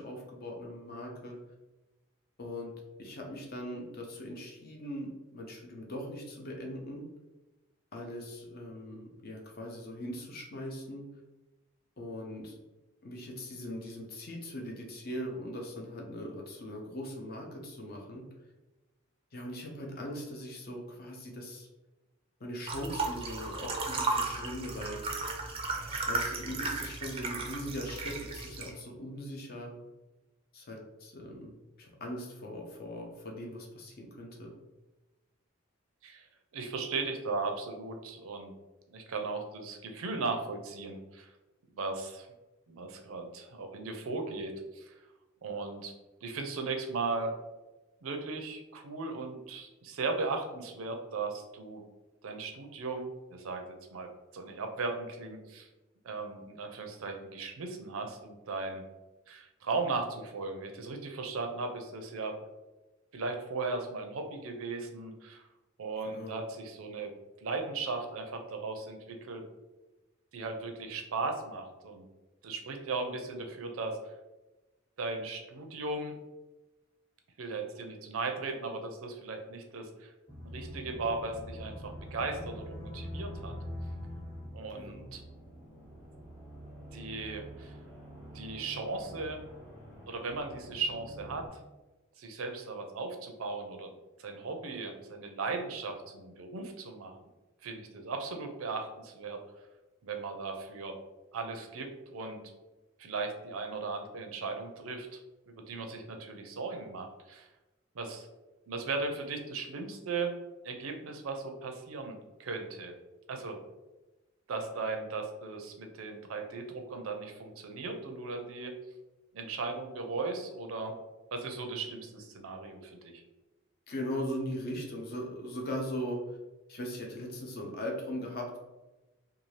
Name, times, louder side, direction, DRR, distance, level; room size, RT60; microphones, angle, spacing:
voice 1, 0.0-1.4 2.4-2.7 3.0-7.1 7.9-11.0 12.0-12.6 13.0-18.2 19.3-21.7 22.4-25.0 25.8-29.7 30.5-31.5 31.8-34.5 66.1-66.4 84.7-85.1 123.9-126.4 126.7-128.6, equal, 45° left, 1 dB, 0.6 m, -40 dB
sound 1, 22.7-28.7, right 3 dB, 25° right, 0.4 m, -35 dB
voice 2, 36.0-38.5 38.9-41.3 41.7-42.3 42.7-44.9 45.4-45.9 46.2-47.4 48.0-51.8 52.2-53.6 53.9-55.7 56.0-58.8 59.3-62.4 63.1-65.4 65.8-67.1 67.4-69.4 70.3-72.0 72.4-74.0 75.0-76.1 77.4-80.1 80.5-83.5 84.5-85.2 86.9-87.7 88.3-89.4 90.0-91.5 92.2-93.9 94.2-97.1 97.6-99.4 100.0-100.9 101.3-102.4 103.0-105.2 105.5-107.5 107.9-108.3 108.7-110.3 110.6-112.1 112.4-112.9 113.3-113.6 114.5-118.7 119.3-120.9 121.3-123.2, right 3 dB, 85° right, 4 dB, 0.5 m, -37 dB
sound 2, 80.3-91.5, equal, 10° left, 0.9 m, -45 dB
2.6 x 2.3 x 3.1 m, 1.1 s
head